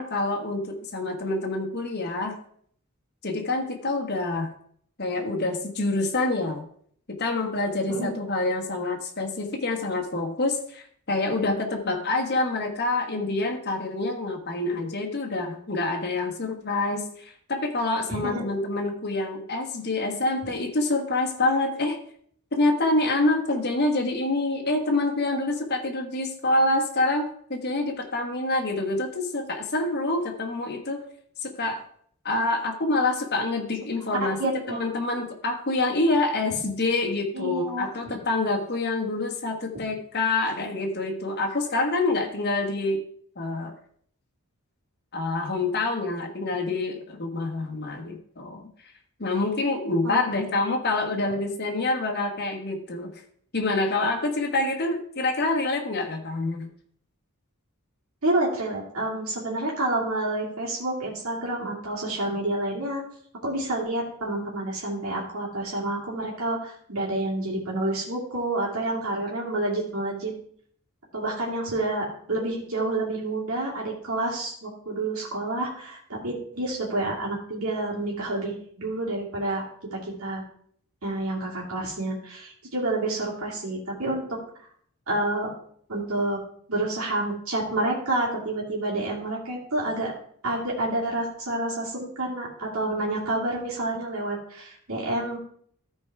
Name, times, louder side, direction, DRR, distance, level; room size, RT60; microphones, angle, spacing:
voice 1, 0.0-2.4 3.2-4.5 5.0-6.6 7.1-22.0 22.5-31.0 31.4-31.8 32.2-34.4 34.7-43.0 43.4-43.7 45.1-48.6 49.2-53.1 53.5-56.7, left 2 dB, 45° left, 2 dB, 1.4 m, -26 dB
voice 2, 18.1-18.4 34.2-34.8 37.3-37.9 50.0-50.2 58.2-63.0 63.4-70.3 71.1-79.7 79.9-80.4 81.0-84.4 85.1-85.5 85.9-86.4 86.7-90.1 90.4-95.4, right 2 dB, 70° right, -5 dB, 2.6 m, -29 dB
13.5 x 4.6 x 4.7 m, 0.62 s
head